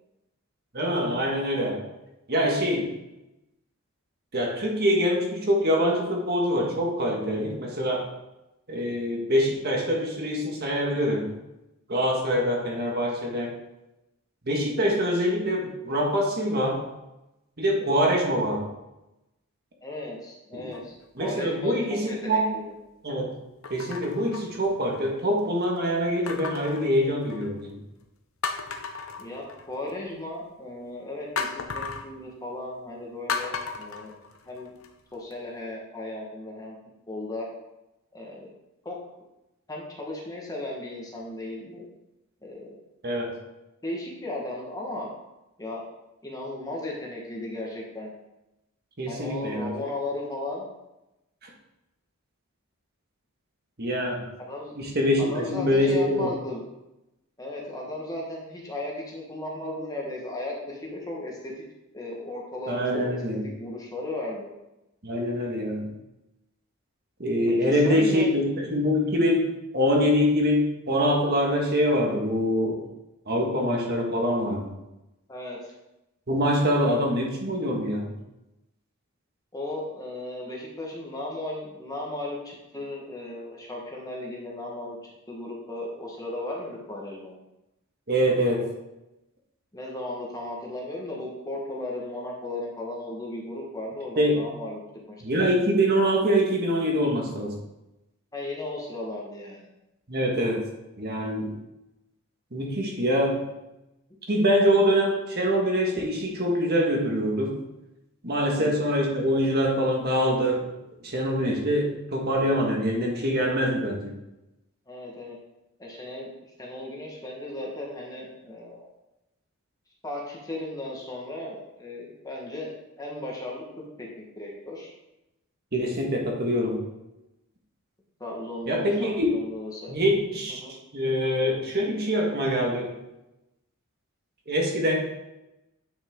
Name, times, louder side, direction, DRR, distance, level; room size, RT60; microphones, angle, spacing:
voice 1, 0.7-1.8 2.3-2.9 4.3-8.1 8.7-11.3 11.9-13.5 14.5-16.8 17.6-18.7 20.5-20.7 21.2-22.6 23.0-23.3 23.7-27.8 43.0-43.3 49.0-49.7 51.4-51.5 53.8-54.2 54.8-56.3 62.7-63.5 65.0-65.9 67.2-72.8 73.3-74.8 76.3-78.1 88.1-88.7 94.2-94.4 95.2-97.5 100.1-100.6 101.0-101.5 102.5-103.5 104.3-107.6 108.2-110.7 111.0-114.1 125.7-126.8 128.7-129.3 129.9-130.6 130.9-132.9 134.5-135.0, equal, 45° right, 0 dB, 1.6 m, -24 dB
voice 2, 19.8-20.9 21.2-21.7 22.1-22.7 29.2-34.2 34.5-34.7 35.1-36.7 37.1-37.5 38.1-38.5 38.8-39.0 39.7-41.9 42.4-42.7 43.8-45.1 45.6-45.8 46.2-48.1 49.1-50.6 54.4-54.8 55.2-56.6 57.4-61.6 61.9-63.2 63.4-64.5 67.5-68.3 69.8-69.9 75.3-75.6 79.5-87.3 89.7-94.8 95.1-95.4 98.3-99.7 108.4-108.8 114.9-115.4 115.8-116.3 116.6-118.9 120.0-123.6 124.0-124.9 128.2-129.9 130.6-130.7, left 2 dB, 15° left, -2 dB, 1.4 m, -36 dB
sound 1, 20.7-21.2 21.9-22.0 23.6-25.1 26.3-27.6 28.0-28.1 28.4-29.9 31.4-32.1 33.3-34.9 35.3-35.4, left 5 dB, 65° left, 0.8 m, -35 dB
9.2 x 6.2 x 3.7 m, 0.93 s
head